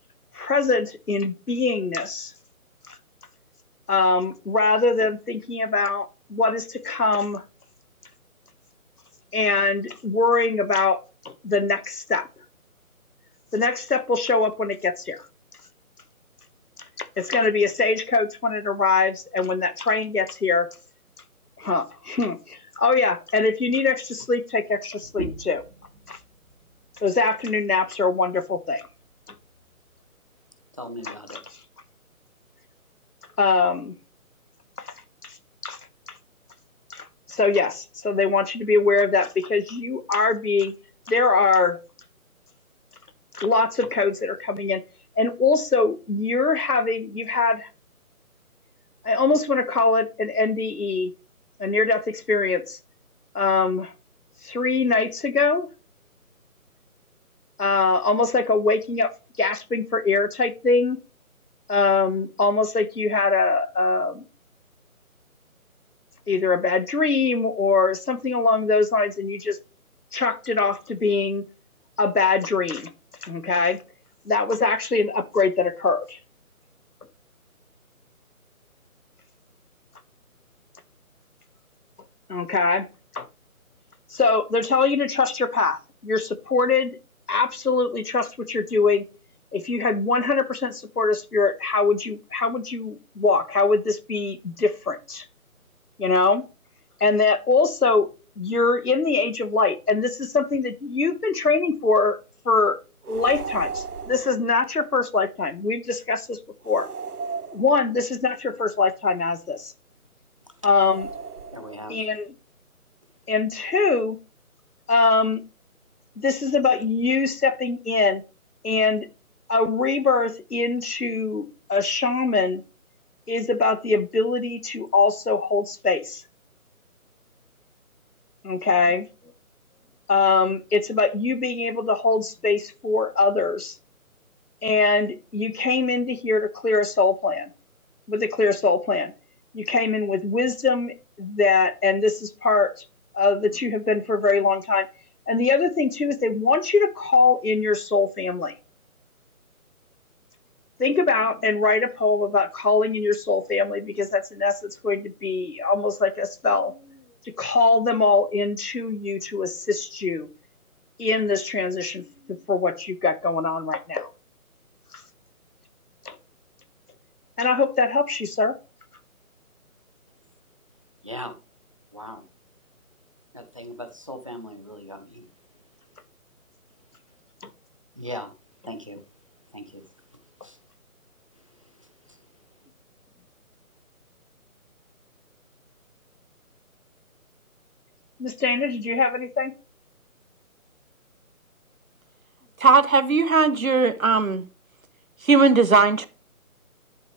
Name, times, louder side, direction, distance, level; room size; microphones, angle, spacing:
voice 1, 0.3-2.3 2.9-3.0 3.9-7.4 9.3-11.0 11.2-12.3 13.5-15.2 17.0-20.7 21.6-25.6 26.1-26.2 27.0-28.8 31.0-31.1 33.4-33.9 34.8-34.9 35.2-35.3 35.6-35.8 36.9-40.7 41.1-41.8 43.3-44.8 45.2-47.7 49.0-51.1 51.6-52.8 53.3-53.9 54.4-55.7 57.6-59.1 59.4-61.0 61.7-64.2 66.3-69.6 70.1-71.4 72.0-72.9 73.2-73.8 74.2-76.2 82.3-82.9 83.1-83.3 84.1-87.0 87.3-89.1 89.5-95.3 96.0-96.4 97.0-98.1 98.4-102.2 102.4-102.8 103.1-106.4 106.6-106.9 107.5-109.7 110.6-111.1 111.9-112.3 113.3-114.2 114.9-115.4 116.2-118.2 118.6-119.1 119.5-122.6 123.3-126.2 128.4-129.1 130.1-133.7 134.6-137.5 138.1-139.1 139.5-142.7 143.1-144.9 145.3-148.5 150.8-157.0 157.4-160.3 161.0-164.1 166.0-166.2 167.4-168.6 188.2-189.5, left 4 dB, 85° left, 1.6 m, -22 dB
sound 1, 25.0-30.2, right 2 dB, 5° right, 1.6 m, -42 dB
voice 2, 30.7-31.4 111.5-112.0 171.0-171.3 171.9-172.2 173.3-175.3 177.9-178.3 178.6-179.0 179.5-179.8 180.4-180.6 181.6-182.2, left 1 dB, 20° right, 0.8 m, -38 dB
sound 2, 103.0-104.4 106.6-108.1 110.8-111.9, right 5 dB, 90° right, 1.2 m, -35 dB
voice 3, 192.6-194.4 195.2-196.1, right 4 dB, 65° right, 1.3 m, -18 dB
11.0 x 7.3 x 3.3 m
figure-of-eight pair, 175°, 44 cm